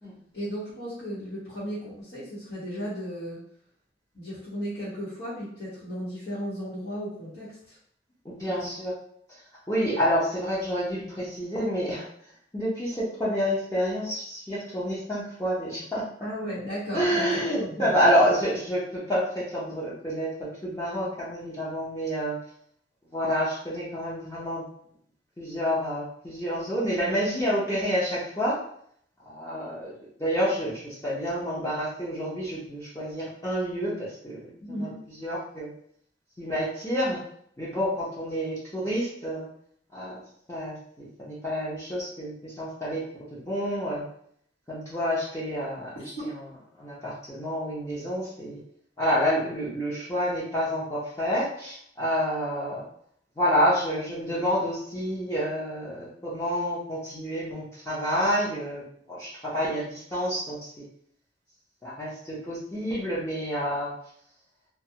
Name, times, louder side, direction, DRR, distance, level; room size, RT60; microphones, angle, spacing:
voice 1, 0.3-3.4 4.1-7.8 8.5-8.7 16.2-17.9 34.6-35.0 46.2-46.3, equal, 70° left, -12 dB, 1.1 m, -35 dB
voice 2, 8.2-8.9 9.7-12.1 12.5-16.0 16.9-22.4 23.1-24.6 25.4-28.6 29.3-29.9 30.2-34.5 34.8-34.9 35.2-35.7 36.4-37.2 37.6-39.5 39.9-40.2 40.5-43.0 43.3-44.1 44.7-45.9 46.8-48.6 49.0-52.8 53.4-58.8 59.1-60.8 61.8-63.9, equal, 15° left, -9 dB, 0.6 m, -28 dB
2.4 x 2.3 x 2.8 m, 0.65 s
head